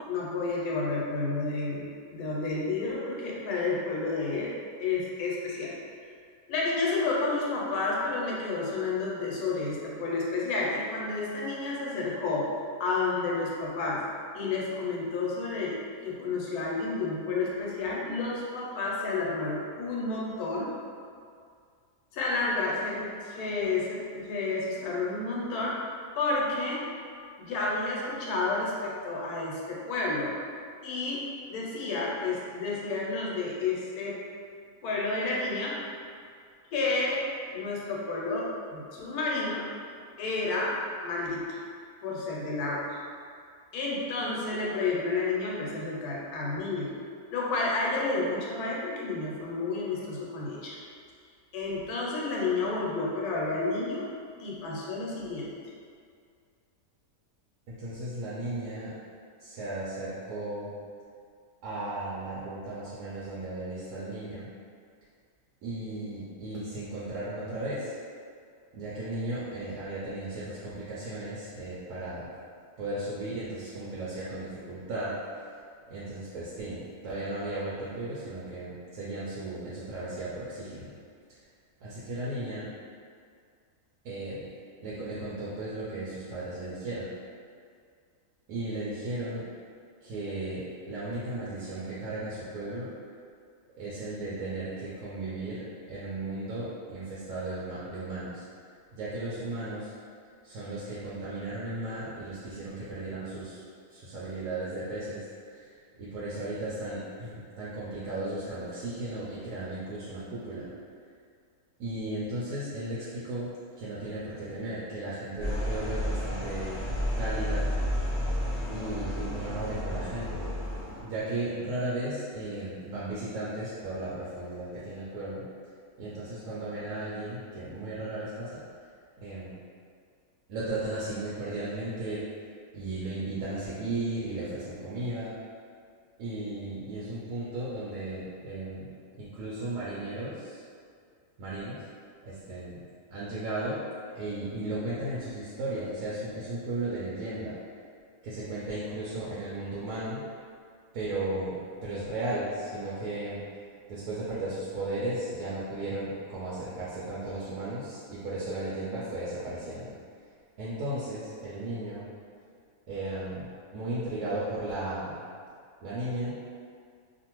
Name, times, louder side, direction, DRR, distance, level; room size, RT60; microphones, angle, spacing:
voice 1, 0.1-4.5 4.8-5.8 6.5-12.5 12.8-14.0 14.3-20.7 22.1-25.8 26.2-26.8 27.4-30.3 30.8-31.2 31.5-34.1 34.8-35.7 36.7-37.2 37.5-39.7 40.2-40.7 41.0-41.6 42.0-43.0 43.7-46.9 47.3-50.8 51.5-54.1 54.4-55.5, left 3 dB, 80° left, -4 dB, 1.1 m, -30 dB
voice 2, 57.7-59.0 59.4-60.7 61.6-64.5 65.6-67.9 68.7-72.3 72.8-75.4 75.9-80.9 81.3-81.4 81.8-82.7 84.0-84.5 84.8-87.1 88.5-89.5 90.0-92.9 93.8-98.4 98.9-99.9 100.4-103.6 103.9-105.3 105.5-105.7 106.0-110.7 111.8-113.5 113.8-116.7 117.2-117.7 118.7-120.5 121.0-125.4 126.0-128.6 129.2-129.6 130.5-132.2 132.7-135.3 136.2-140.6 141.4-141.8 142.2-142.8 143.1-143.8 144.1-147.6 148.2-150.2 150.9-153.4 153.9-159.9 160.6-162.1 162.9-165.2 165.8-166.3, right 2 dB, 80° right, -9 dB, 1.1 m, -35 dB
sound 1, 115.4-121.0, equal, 45° left, 0.9 m, -31 dB
2.6 x 2.4 x 2.9 m, 2.2 s
omnidirectional pair, 1.6 m